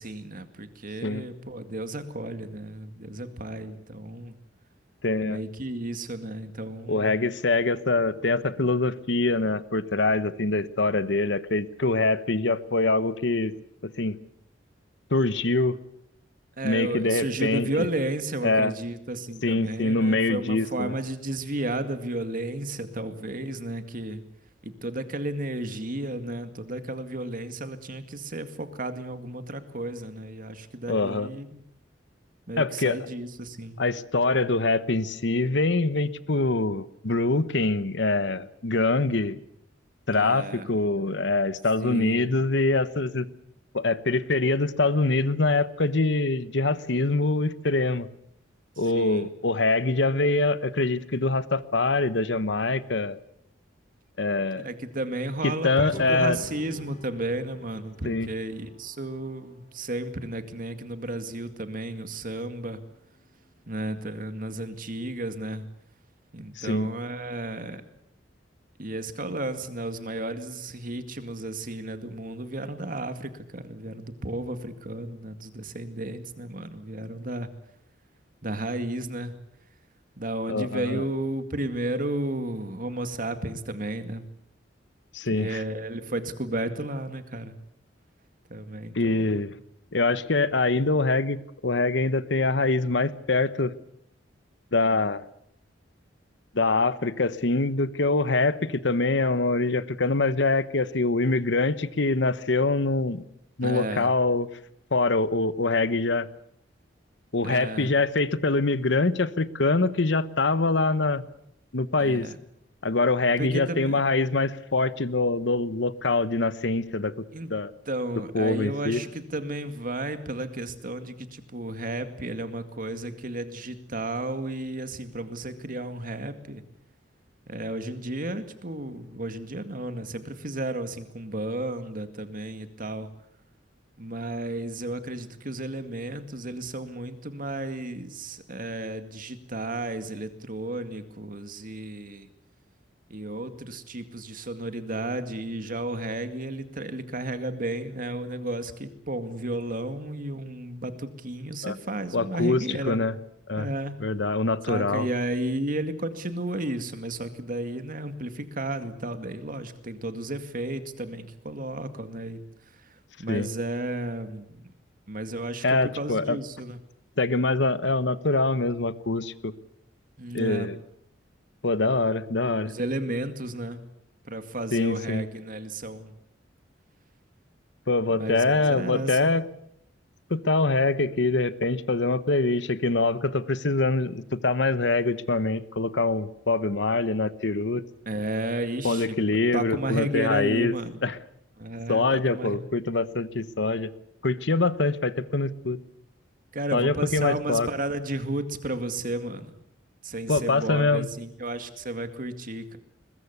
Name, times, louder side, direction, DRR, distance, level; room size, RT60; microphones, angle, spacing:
voice 1, 0.0-4.4 5.2-7.2 16.6-24.2 24.6-31.5 32.5-33.8 40.1-40.7 41.8-42.3 48.8-49.3 54.5-62.8 63.7-65.7 66.3-67.8 68.8-77.5 78.4-79.4 80.2-84.3 85.3-87.6 88.5-89.4 103.6-104.1 107.4-107.9 112.0-112.4 113.4-114.0 117.3-117.5 117.9-126.6 127.5-133.1 134.0-142.3 143.1-153.0 153.6-154.0 154.7-162.4 162.9-164.7 165.1-165.6 166.0-166.8 170.2-170.7 172.7-173.8 174.3-176.1 178.1-179.2 188.1-191.0 191.6-192.6 196.5-199.6 200.0-202.8, right 1 dB, 50° right, 10 dB, 2.2 m, -33 dB
voice 2, 5.0-5.4 6.9-13.5 14.0-14.2 15.1-15.8 16.6-17.9 18.4-18.7 19.4-20.9 30.9-31.3 32.6-33.0 33.8-39.4 40.1-43.3 43.7-48.1 48.8-53.2 54.2-54.7 55.4-56.4 58.0-58.3 66.6-66.9 80.5-81.0 85.1-85.6 88.9-89.6 89.9-93.8 94.7-95.2 96.5-103.2 103.6-104.5 104.9-106.3 107.3-111.3 111.7-112.3 112.8-117.2 117.5-117.7 118.3-119.0 151.6-151.7 152.1-153.1 153.5-153.7 154.0-155.1 163.3-163.5 165.6-166.4 167.2-169.5 170.3-170.8 171.6-172.8 174.7-175.2 177.9-179.5 180.3-187.8 188.8-190.7 191.0-191.2 191.9-193.9 194.2-195.8 196.7-197.7 200.3-201.1, left 3 dB, 70° left, 16 dB, 1.1 m, -24 dB
sound 1, 55.9-62.7, left 1 dB, 40° left, 4.1 m, -47 dB
21.5 x 21.5 x 8.2 m, 0.73 s
head